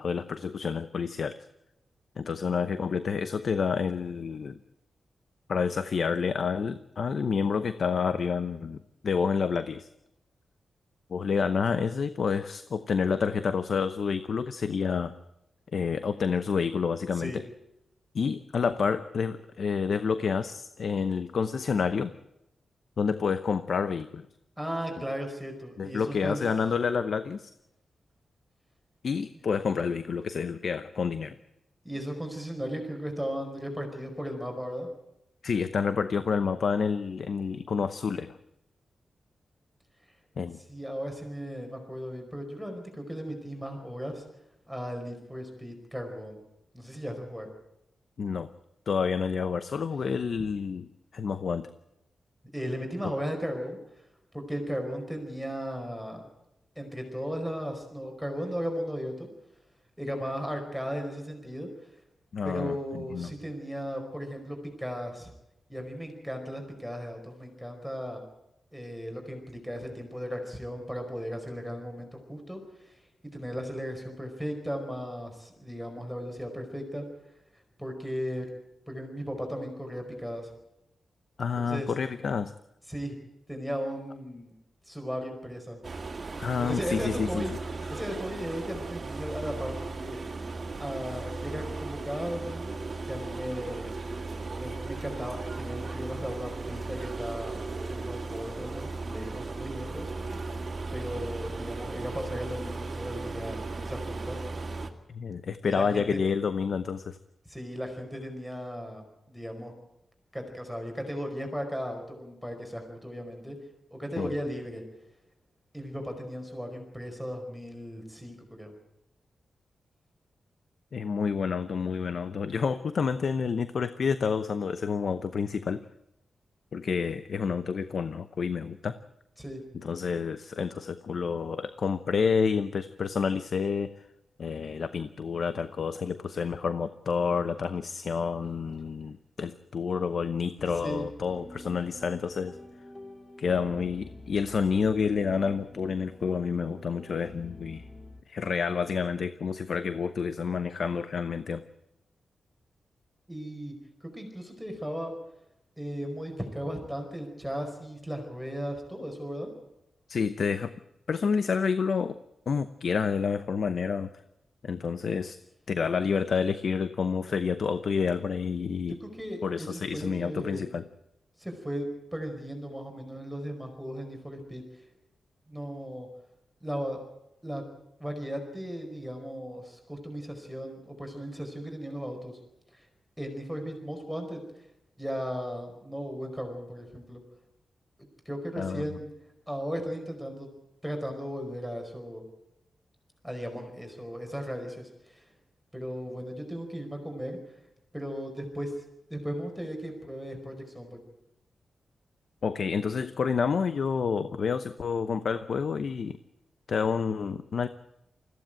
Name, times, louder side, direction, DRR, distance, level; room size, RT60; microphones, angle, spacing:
voice 1, 0.0-1.3 2.2-4.6 5.5-8.8 9.0-9.9 11.1-15.1 15.7-17.4 18.1-22.1 23.0-24.2 25.8-27.5 29.0-31.4 35.4-38.4 40.4-40.6 48.2-48.5 48.9-51.7 62.3-63.3 81.4-82.5 86.4-87.4 105.1-107.2 114.2-114.3 120.9-125.8 126.7-129.0 129.7-133.9 134.4-142.6 143.4-147.9 148.3-151.6 160.1-160.7 161.1-162.2 162.5-164.1 164.6-165.4 165.7-169.0 169.4-170.9 188.6-188.8 202.4-206.2 206.7-207.7, left 6 dB, 65° left, 12 dB, 0.8 m, -29 dB
voice 2, 24.6-26.4 31.8-34.9 40.7-44.2 44.7-46.4 46.7-47.5 52.5-53.8 54.3-56.2 56.7-59.3 60.0-61.9 62.4-65.3 65.7-68.2 68.7-73.0 73.3-77.1 77.8-78.5 78.9-80.5 81.6-81.9 82.9-83.2 83.5-84.5 84.8-85.8 86.6-87.5 87.9-90.5 90.8-92.8 93.0-93.9 94.5-97.6 97.9-100.1 100.9-104.4 105.7-106.2 107.4-109.7 110.3-113.6 113.9-114.8 115.7-118.7 129.4-129.7 140.8-141.1 153.3-153.7 154.0-155.1 155.8-159.5 168.9-170.6 171.4-174.6 175.5-176.1 176.6-177.0 177.4-177.6 178.0-182.4 182.7-182.9 183.2-184.4 185.0-187.2 188.2-189.1 189.5-190.5 190.8-192.2 193.2-195.2 195.7-197.4 197.9-198.8 199.1-201.0, equal, ahead, 4 dB, 4.9 m, -36 dB
sound 1, 85.8-104.9, right 3 dB, 45° right, 2.3 m, -36 dB
sound 2, 140.6-148.2, left 2 dB, 25° left, 2.4 m, -47 dB
21.0 x 15.5 x 9.0 m, 0.86 s
cardioid pair, 85°, 0 cm